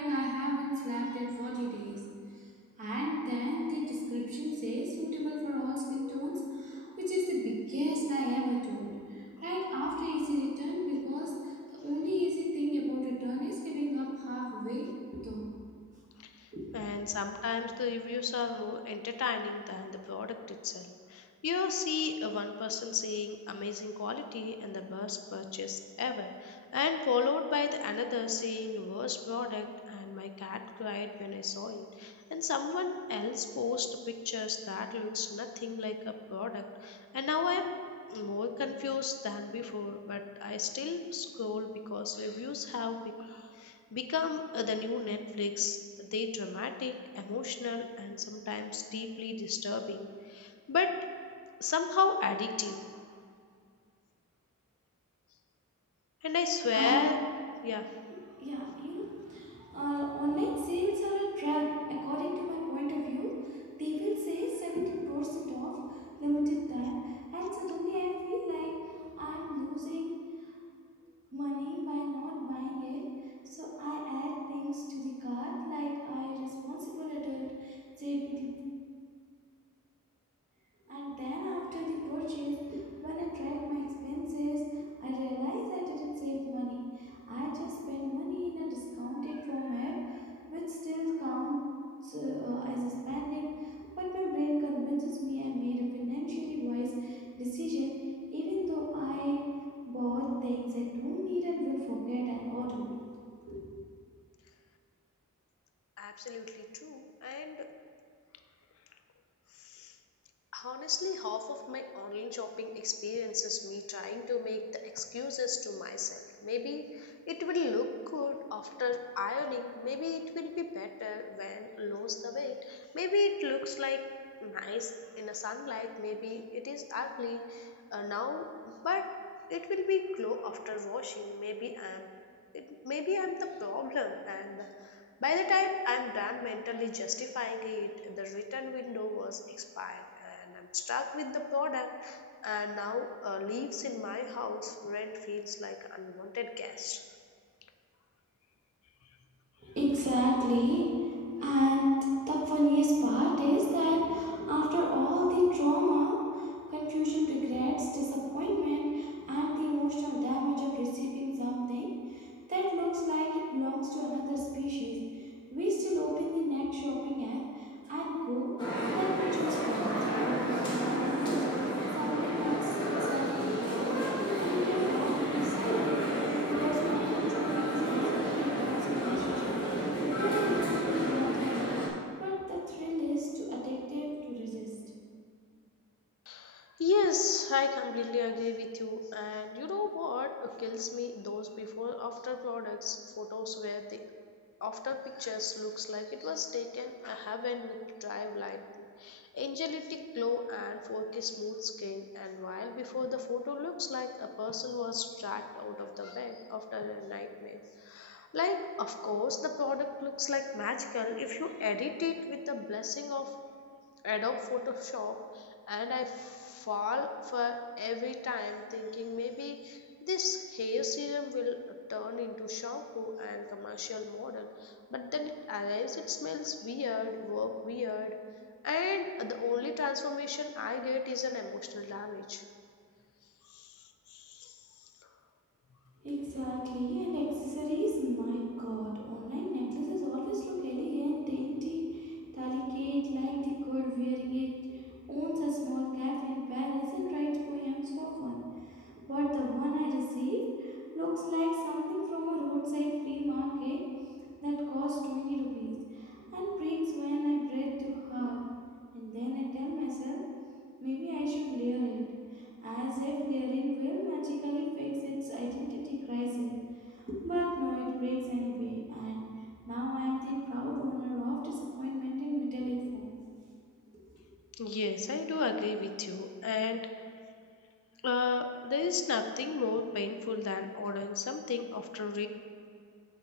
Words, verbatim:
and I haven't slept in forty days. And then the description says suitable for all skin tones, which is the biggest lie ever told. Right after easy return, because the only easy thing about return is giving up halfway, though. And sometimes the reviews are more entertaining than the product itself. You see a one person saying amazing quality and the best purchase ever, and followed by the another saying worst product and my cat cried when I saw it, and someone else post pictures that looks nothing like a product, and now I'm more confused than before, but I still scroll because reviews have bec- become uh, the new Netflix. They dramatic, emotional, and sometimes deeply disturbing, but somehow addictive. And I Uh, swear, yeah, yeah, you know, uh, online sales are a trap. According to my point of view, they will say seventy percent off, limited time, and suddenly I feel like I'm losing money by not buying it. So I add things to the cart like I responsible adult saving the, and then after the purchase, when I track my expenses, I realize I didn't save money. I just spent money in a discounted format, which still counts uh, as a spending. But my brain convinces me I made a financially wise decision, even though I bought things I don't need and will forget I ordered. absolutely true. And honestly, half of my online shopping experience is me trying to make the excuses to myself. Maybe it will look good after ironing. Maybe it will be better when lose the weight. Maybe it looks like nice in the sunlight. Maybe it is ugly uh, now, but it will be glow after washing. Maybe I'm it, maybe I'm the problem, and by the time I'm done mentally justifying it, the return window was expired, and I'm stuck with the product. And now uh, lives in my house. Rent feels like an unwanted guest. Exactly. And the funniest part is that after all the trauma, confusion, regrets, disappointment, and the emotional damage of receiving something that looks like it belongs to another species, we still open the next shopping app and go, let me choose clothes. And something else suddenly arrives, and we are left undecided because my control eases every relationship. I know it's chaotic, but the thrill is too addictive to resist. Yes, I completely agree with you. And you know what kills me? Those before after products photos where the after pictures looks like it was taken a heaven with drive lighting, angelic glow and forky smooth skin. And while before the photo looks like a person was dragged out of the bed after a nightmare. Like, of course, the product looks like magical if you edit it with the blessing of Adobe Photoshop, and I fall for every time thinking maybe this hair serum will turn into shampoo and commercial model. But then it arrives, it smells weird, work weird, and the only transformation I get is an emotional damage. Exactly, and accessories, my god, online necklaces always look elegant, dainty, delicate, like the girl wearing it owns a small cafe in Paris and writes poems for fun. But the one I received looks like something from a roadside flea market that costs twenty rupees and breaks when I breathe too hard. And then I tell myself, maybe I should layer it, as if layering will magically fix its identity crisis. But no, it breaks anyway, and now I am the proud owner of disappointment in metallic form. Yes, I do agree with you. And uh, there is nothing more painful than ordering something after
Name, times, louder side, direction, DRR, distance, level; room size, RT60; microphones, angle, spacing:
voice 1, 0.0-2.0 2.8-14.9 15.2-15.4 16.5-17.0 56.7-57.0 58.4-61.7 62.0-70.1 71.3-73.0 73.6-78.5 80.9-91.6 92.0-97.9 98.3-99.4 99.9-103.0 103.4-103.6 149.6-151.9 152.3-168.5 168.9-176.0 176.4-179.5 180.1-181.6 182.2-184.7 236.0-244.8 245.1-248.4 248.8-253.8 254.4-258.4 258.9-260.2 260.8-262.0 262.4-266.6 266.9-269.2 269.7-273.1 274.1-274.2, equal, 35° right, -4 dB, 1.5 m, -33 dB
voice 2, 16.4-37.7 38.1-50.9 51.6-52.8 56.2-57.2 57.6-57.9 106.0-107.7 109.6-109.9 110.5-124.0 124.4-124.9 125.2-129.1 129.5-132.1 132.5-147.0 186.3-194.0 194.6-213.3 214.0-221.6 221.9-228.1 228.6-232.4 233.5-233.7 234.1-234.6 274.6-277.1 278.0-282.3, left 5 dB, 65° left, 8 dB, 0.5 m, -34 dB
sound 1, 168.6-181.9, right 1 dB, 20° left, 1.5 m, -31 dB
7.5 x 6.5 x 4.2 m, 2.2 s
head